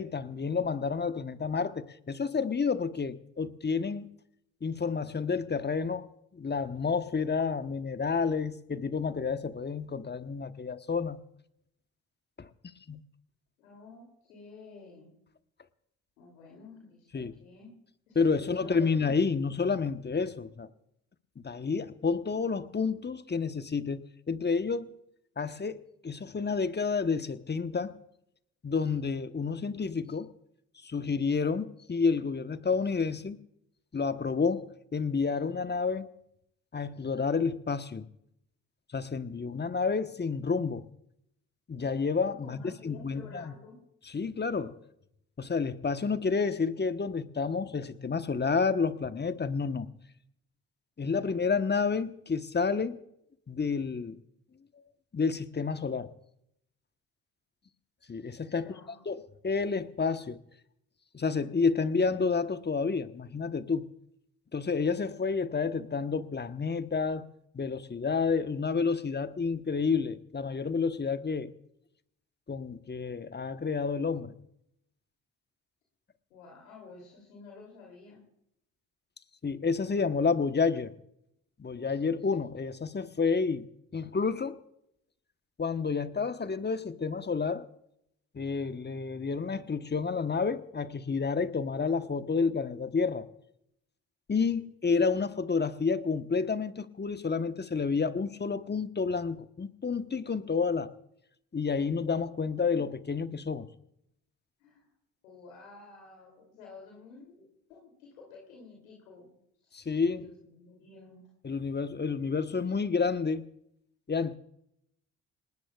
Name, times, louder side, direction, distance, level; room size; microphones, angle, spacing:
voice 1, 0.0-4.1 4.6-6.1 6.3-11.2 12.4-12.5 12.9-13.0 17.1-17.3 18.1-20.7 21.4-24.9 25.4-28.0 28.6-30.3 30.8-33.4 33.9-36.1 36.7-38.1 38.9-40.9 41.7-43.5 44.1-44.7 45.4-49.9 51.0-53.0 53.5-54.2 55.1-56.1 58.1-58.7 59.1-60.4 61.1-63.9 64.5-67.3 67.5-71.5 72.5-74.3 79.4-80.9 81.6-83.7 83.9-84.6 85.6-87.7 88.3-93.3 94.3-100.9 101.5-103.7 109.7-110.3 111.4-113.5 114.1-114.3, left 5 dB, 25° left, 1.2 m, -30 dB
voice 2, 13.6-15.1 16.2-17.7 18.1-19.5 42.4-43.8 58.6-59.2 76.3-78.2 104.6-104.9 105.2-109.4 109.6-111.2, left 3 dB, 80° left, 3.2 m, -52 dB
27.0 x 19.0 x 2.4 m
hypercardioid pair, 45°, 41 cm